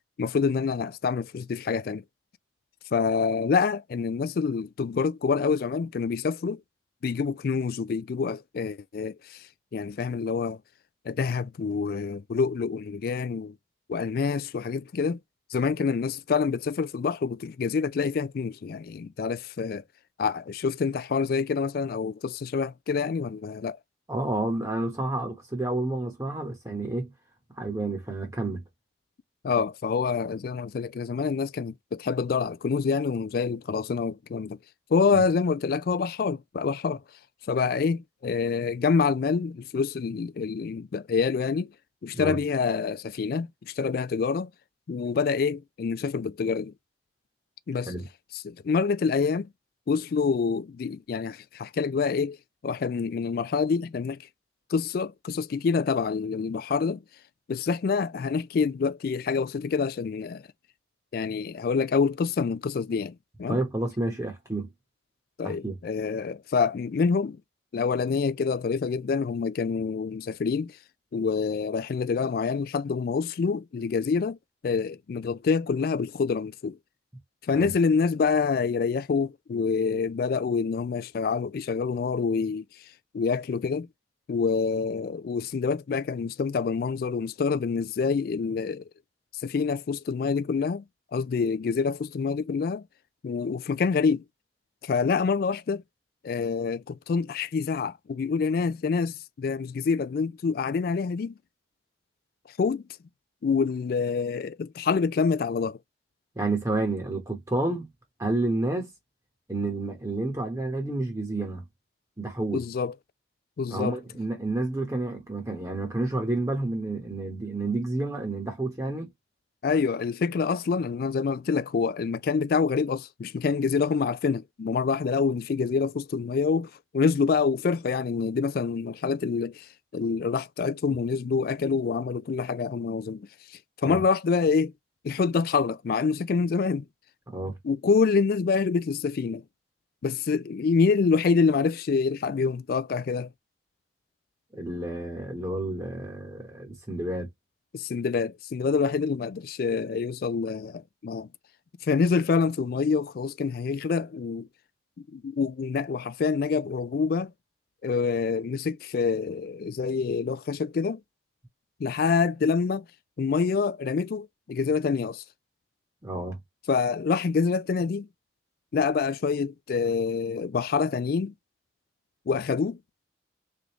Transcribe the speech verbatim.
المفروض ان انا استعمل الفلوس دي في حاجه تانية. فلقى ان الناس التجار الكبار قوي زمان كانوا بيسافروا، بيجيبوا كنوز وبيجيبوا أغ- آه، آه، يعني فاهم اللي هو ذهب و- ولؤلؤ ومرجان و- والماس وحاجات كده. زمان كان الناس فعلا بتسافر في البحر وبتروح جزيره تلاقي فيها كنوز. يعني انت عارف آه، ع- شفت انت حوار زي كده مثلا او قصه شبه كده يعني ولا لا؟ اه اه، انا بصراحة القصة دي اول مرة اسمعها، بس يعني ايه، عجباني فكمل. اه فهو زي ما قلت لك كده زمان الناس كانت بتحب تدور على الكنوز يعني، وزي القراصنه والكلام ده. فهو زي ما قلت لك هو بحار بقى بحار. فبقى ايه آه، جمع المال الفلوس ال- ال- المتبقيه له يعني، واشترى اه بيها سفينه واشترى بيها تجاره، وبدأ ايه انه يسافر بالتجاره دي. بس حلو. س- مرت الايام، وصلوا دي يعني هحكي لك بقى ايه. واحنا من من المرحله دي احنا بنحكي قصه قصص كتيره تبع البحار ده. بس احنا هنحكي دلوقتي حاجه بسيطه كده عشان يعني هقول لك اول قصه من القصص دي يعني تمام. طيب خلاص ماشي، احكي. طيب احكي. آه فمنهم الاولانيه كده طريفه جدا. هم كانوا مسافرين ورايحين لاتجاه معين لحد ما وصلوا لجزيره آه متغطيه كلها بالخضره من فوق. تمام. فنزل الناس بقى يريحوا وبدأوا إن هم يشغلوا يشغلوا نار وي... وياكلوا كده. و... والسندباد بقى كان مستمتع بالمنظر ومستغرب إن إزاي ال- السفينة في وسط المايه دي كلها، قصدي الجزيرة في وسط المايه دي كلها و... وفي مكان غريب. فلقى مرة واحدة آه... قبطان أحد يزعق وبيقول: يا ناس يا ناس، ده مش جزيرة، ده انتوا قاعدين عليها دي حوت والطحالب اتلمت على ظهره. يعني ثواني، القبطان قال للناس ان الم... اللي انتوا قاعدين عليها دي مش جزيرة، ده حوت. بالظبط فهم بالظبط. الن- الناس دول كانوا ما كان يعني ما كانوش واخدين بالهم ان ان دي ان دي جزيرة، ان ده حوت يعني. ايوه الفكره اصلا ان انا زي ما قلت لك هو المكان بتاعه غريب اصلا، مش مكان جزيره هم عارفينها. هم مره واحده لقوا ان في جزيره في وسط الميه و... ونزلوا بقى وفرحوا يعني ان دي مثلا مرحله ال... ال- الراحه بتاعتهم، ونزلوا اكلوا وعملوا كل حاجه هم عاوزينها. فمره اه واحده بقى ايه، الحوت ده اتحرك مع انه ساكن من زمان، اه. وكل الناس بقى هربت للسفينه. بس مين الوحيد اللي معرفش يلحق بيهم؟ تتوقع كده؟ ال- اللي هو ال- السندباد. السندباد. السندباد الوحيد اللي ما قدرش يوصل معاه. فنزل فعلا في المية وخلاص كان هيغرق و... و... وحرفيا نجا بأعجوبة. آه، مسك في زي لوح خشب كده لحد لما المية رمته لجزيرة تانية أصلا. اه فراح الجزيرة التانية دي، لقى بقى شوية آه، بحارة تانيين وأخدوه.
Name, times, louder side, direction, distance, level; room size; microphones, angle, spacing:
voice 1, 0.2-2.0 2.9-6.6 7.0-9.4 9.7-10.6 11.1-13.5 13.9-15.2 15.5-19.8 20.2-23.8 29.4-34.6 34.9-37.0 37.5-41.7 42.0-44.5 44.9-46.7 47.7-47.9 48.4-49.5 49.9-52.4 52.6-54.2 54.7-57.0 57.5-60.4 61.1-63.6 65.4-67.4 67.7-70.8 71.1-74.4 74.6-76.8 77.5-82.6 83.1-83.9 84.3-88.8 89.4-90.8 91.1-92.8 93.2-94.2 94.8-95.8 96.2-101.3 102.6-102.8 103.4-105.8 112.5-112.9 113.6-114.0 119.6-129.7 129.9-133.3 133.8-134.7 135.0-136.9 137.6-139.4 140.0-143.3 147.7-151.3 151.8-154.5 155.1-157.3 157.8-161.0 161.8-162.8 163.2-165.2 166.7-168.1 168.7-171.3 172.3-172.8, left 5 dB, 50° left, 0.3 m, -26 dB
voice 2, 24.1-27.1 27.5-28.6 35.1-35.2 42.1-42.4 47.9-48.1 63.5-64.7 65.4-65.8 77.5-77.7 106.3-107.9 108.2-108.9 109.5-111.6 112.2-112.6 113.7-119.1 133.9-134.0 137.3-137.6 144.5-147.3 166.0-166.4, right 2 dB, 15° right, 1.0 m, -30 dB
3.7 x 3.5 x 3.0 m
head